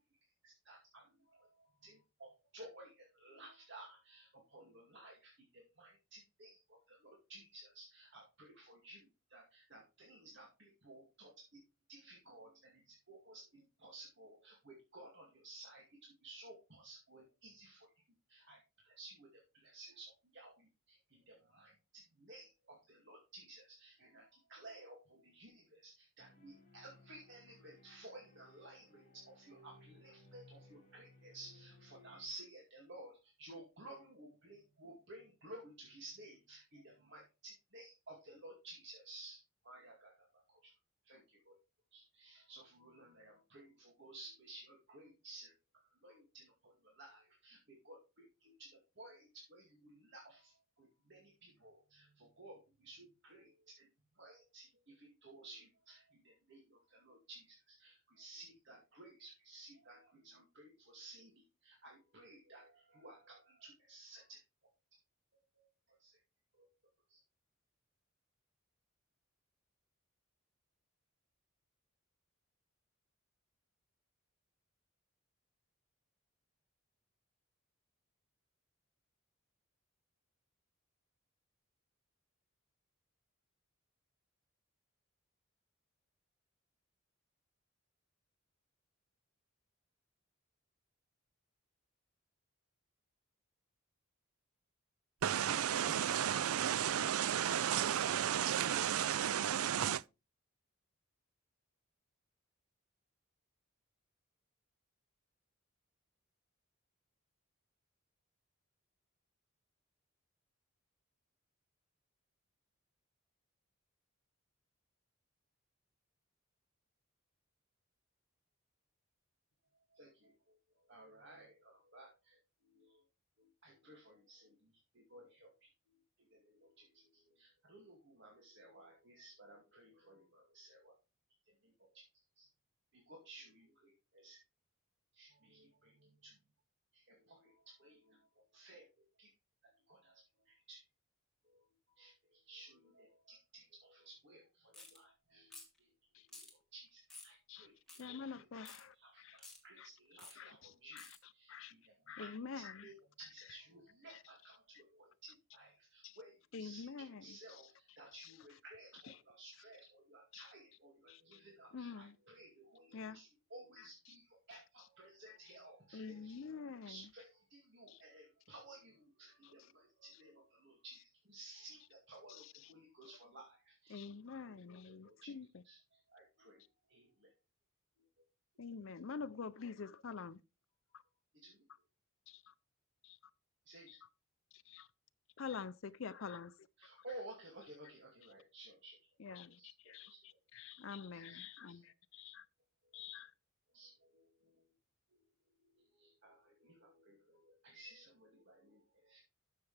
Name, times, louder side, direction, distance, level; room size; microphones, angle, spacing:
voice 1, 0.4-9.0 9.3-11.6 11.9-17.8 18.3-20.0 20.3-39.4 39.6-40.3 41.0-41.5 41.9-45.5 45.8-64.4 65.5-66.2 66.6-66.7 67.1-67.2 119.9-123.0 123.4-130.9 131.5-132.0 132.4-132.5 132.9-134.4 135.1-136.4 136.9-139.3 139.6-140.8 141.4-141.6 142.0-145.9 146.3-148.5 148.9-151.0 151.3-174.2 174.5-175.3 175.6-176.6 176.9-177.3 178.0-178.1 178.8-178.9 181.3-181.6 183.7-184.0 186.8-189.0 189.3-190.2 190.9-191.4 191.7-191.8 192.8-193.0 193.7-194.6 195.1-195.2 195.6-199.2, right 2 dB, 55° right, 2.4 m, -57 dB
sound 1, 26.2-32.3, left 2 dB, 25° left, 4.9 m, -63 dB
voice 2, 95.2-100.0, right 9 dB, 85° right, 0.4 m, -33 dB
sound 2, 144.7-145.0 145.5-145.8 146.3-146.5 147.1-147.3 147.9-148.0 148.6-148.8 149.4-149.6 150.2-150.3 151.0-151.2, left 2 dB, ahead, 2.3 m, -53 dB
voice 3, 148.0-149.4 149.8-149.9 150.4-151.1 151.5-151.7 152.1-152.9 154.1-154.2 156.0-156.2 156.5-157.6 158.1-158.3 159.0-159.1 160.3-160.5 161.1-161.4 161.7-162.1 162.9-163.2 163.8-163.9 165.3-165.4 165.9-167.1 167.9-168.0 169.4-169.5 172.3-172.7 173.0-173.1 173.9-175.5 178.6-180.4 180.9-181.0 182.3-182.5 183.0-183.2 183.9-184.1 184.5-184.9 185.4-186.7 189.2-192.5 192.9-193.3, left 6 dB, 65° left, 0.5 m, -48 dB
13.0 x 6.7 x 3.3 m
head